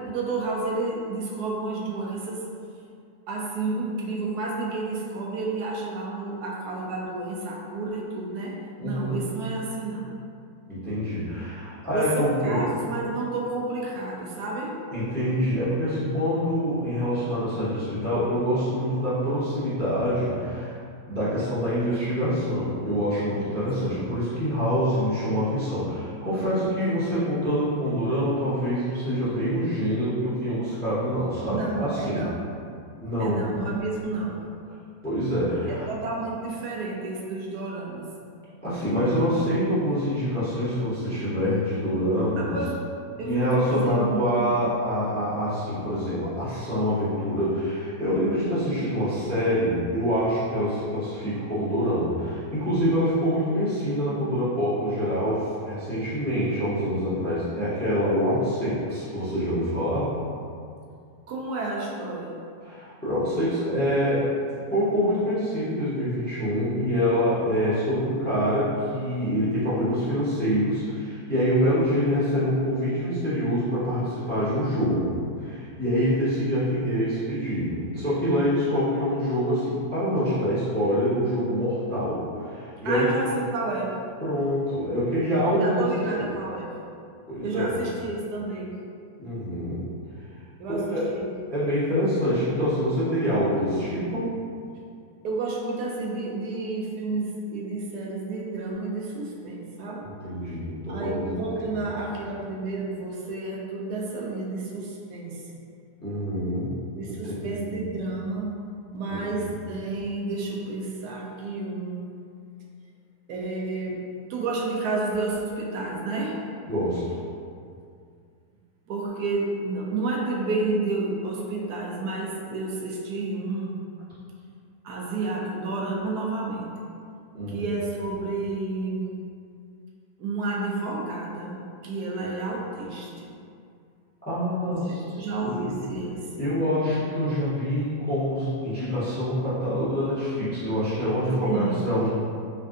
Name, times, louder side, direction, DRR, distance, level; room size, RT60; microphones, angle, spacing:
voice 1, 0.0-2.4 3.3-8.5 8.8-10.1 11.9-14.7 23.8-24.1 31.5-32.4 33.2-34.4 35.7-38.0 42.4-42.7 43.2-44.6 61.3-62.3 82.8-84.0 85.6-86.7 87.4-88.8 90.6-91.2 95.2-100.1 100.9-105.4 106.9-108.5 108.9-112.1 113.3-114.0 114.3-116.4 118.9-123.8 124.8-126.7 127.5-129.2 130.2-131.6 131.8-133.3 134.7-136.2 141.4-141.8, right 3 dB, 85° right, -3 dB, 1.1 m, -30 dB
voice 2, 8.8-9.2 10.7-12.6 14.9-20.8 21.1-32.3 33.0-33.6 35.0-35.9 38.6-42.6 43.1-60.1 62.6-64.3 64.7-83.1 84.2-85.8 86.2-86.3 87.3-87.8 89.2-89.8 90.9-91.0 91.5-94.3 100.0-101.2 101.5-101.8 106.0-106.7 107.1-107.6 109.1-109.5 116.7-117.2 127.3-127.6 132.2-132.3 134.3-135.9 136.4-142.1, equal, 15° left, -12 dB, 0.3 m, -26 dB
3.3 x 2.6 x 2.4 m, 2.3 s
omnidirectional pair, 1.6 m